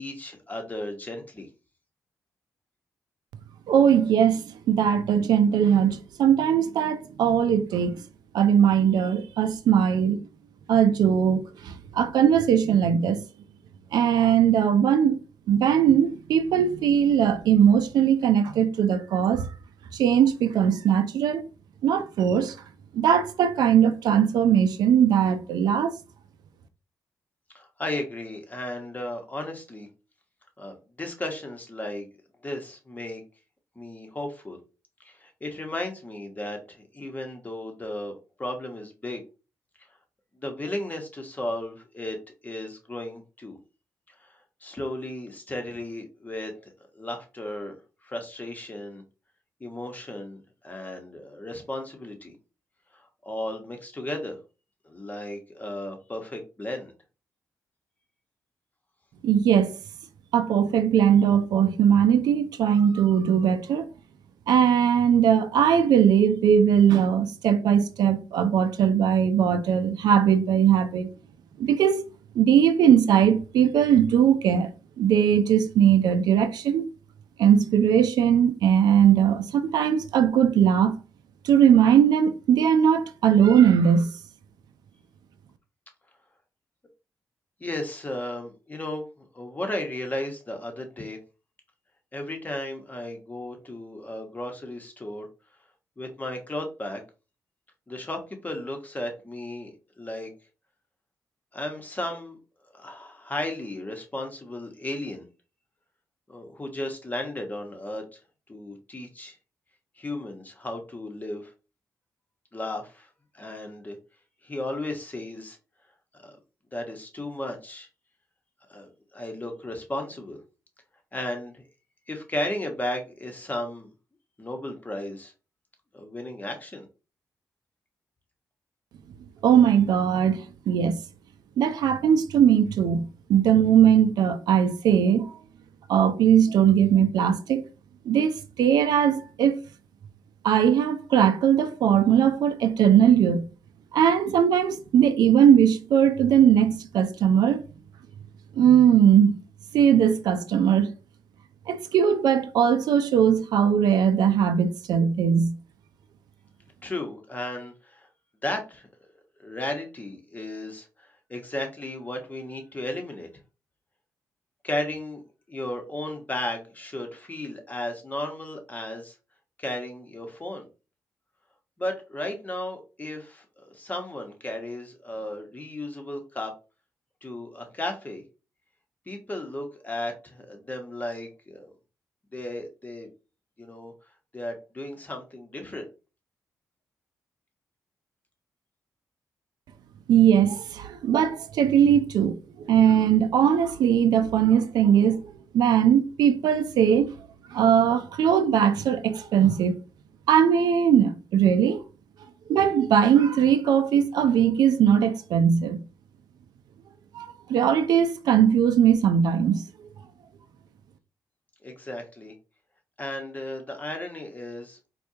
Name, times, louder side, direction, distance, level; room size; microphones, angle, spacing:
voice 1, 0.0-1.5 27.5-29.9 30.6-32.1 32.4-33.2 33.7-34.6 35.0-39.2 40.3-42.2 42.4-43.6 44.1-47.8 48.0-49.0 49.6-52.3 52.9-54.4 54.8-56.9 87.6-91.2 92.1-95.3 96.0-97.0 97.9-100.3 101.5-102.4 102.7-105.2 106.3-108.2 108.5-109.4 110.0-111.5 112.5-113.1 113.3-114.0 114.4-115.6 116.1-116.4 116.7-117.9 118.7-120.4 121.1-121.7 122.1-123.9 124.4-125.3 125.9-126.8 156.8-158.1 158.4-158.9 159.4-163.3 164.6-165.2 165.5-169.2 169.6-170.7 171.8-176.5 177.2-178.2 179.1-181.7 182.3-183.1 183.6-183.9 184.3-185.9 211.6-212.3 213.0-214.8, left 1 dB, 25° left, 1.1 m, -35 dB
voice 2, 3.7-8.0 8.3-10.2 10.7-13.2 13.9-15.2 15.5-19.5 19.9-21.4 21.8-22.6 22.9-25.9 59.2-59.7 60.3-63.9 64.5-71.1 71.6-72.0 72.4-74.7 75.0-76.9 77.4-81.0 81.4-84.1 129.4-131.0 131.6-135.3 135.9-137.7 138.1-139.6 140.4-143.4 143.9-147.6 148.6-149.4 149.7-150.9 151.7-155.6 190.1-197.1 197.5-199.8 200.3-201.8 202.5-205.8 207.1-209.6, right 8 dB, 85° right, 0.4 m, -20 dB
4.3 x 2.3 x 2.7 m
cardioid pair, 65°, 7 cm